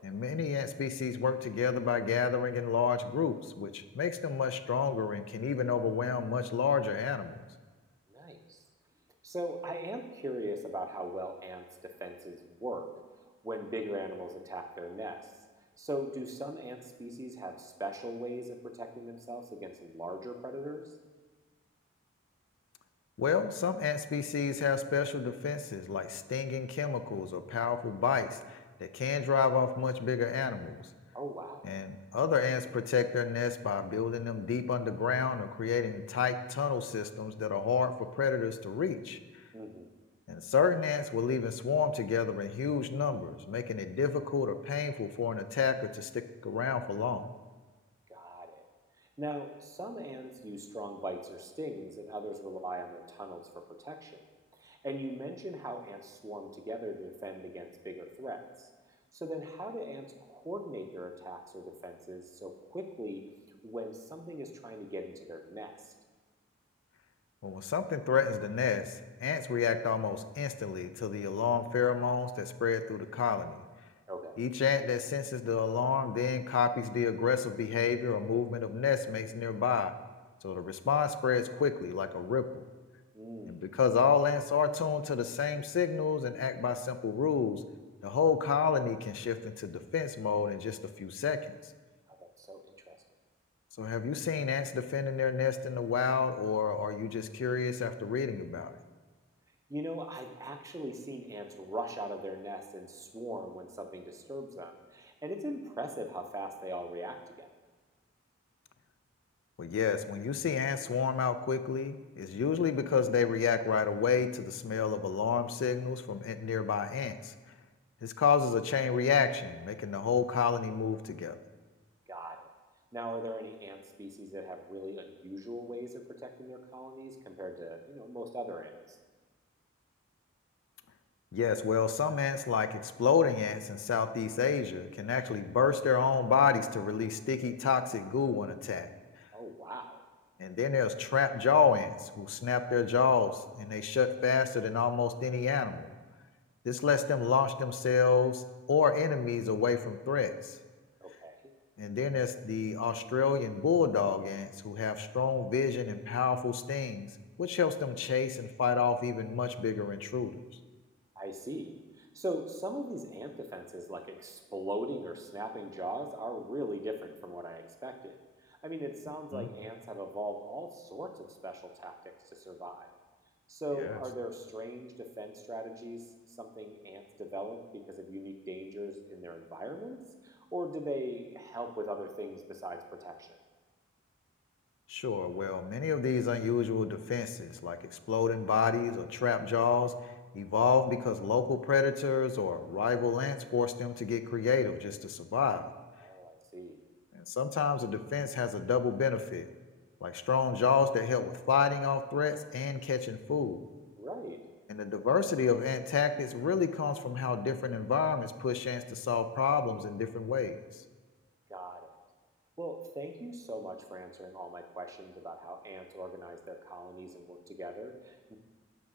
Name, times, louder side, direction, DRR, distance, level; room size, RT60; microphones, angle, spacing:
voice 1, 0.0-7.3 23.2-28.6 28.9-30.8 31.6-39.2 40.3-46.1 46.4-47.3 67.4-68.9 69.2-73.6 74.4-79.9 80.4-82.6 83.5-87.6 88.0-91.5 93.8-98.8 109.6-117.3 118.0-121.4 131.3-138.9 140.4-145.9 146.6-148.4 148.7-150.6 151.8-157.1 157.4-160.3 169.3-169.5 173.8-174.0 184.9-189.9 190.3-195.7 197.1-199.5 200.0-203.6 204.7-210.6, left 6 dB, 70° left, 12 dB, 0.3 m, -30 dB
voice 2, 8.1-8.6 9.2-12.9 13.4-15.3 15.8-20.8 31.1-31.7 39.5-39.9 48.1-48.6 49.2-53.4 53.8-54.2 54.6-58.7 59.1-63.2 63.6-65.9 74.1-74.4 83.1-83.6 92.2-93.0 99.7-107.5 122.1-122.5 122.9-125.9 126.2-129.0 139.3-140.0 151.0-151.4 161.2-161.7 162.0-168.2 168.4-171.9 172.3-172.9 173.5-176.0 176.4-180.0 180.2-183.3 196.0-196.8 204.0-204.4 211.5-211.9 212.6-218.4, equal, 15° right, 5 dB, 0.5 m, -40 dB
6.0 x 5.3 x 6.1 m, 1.3 s
head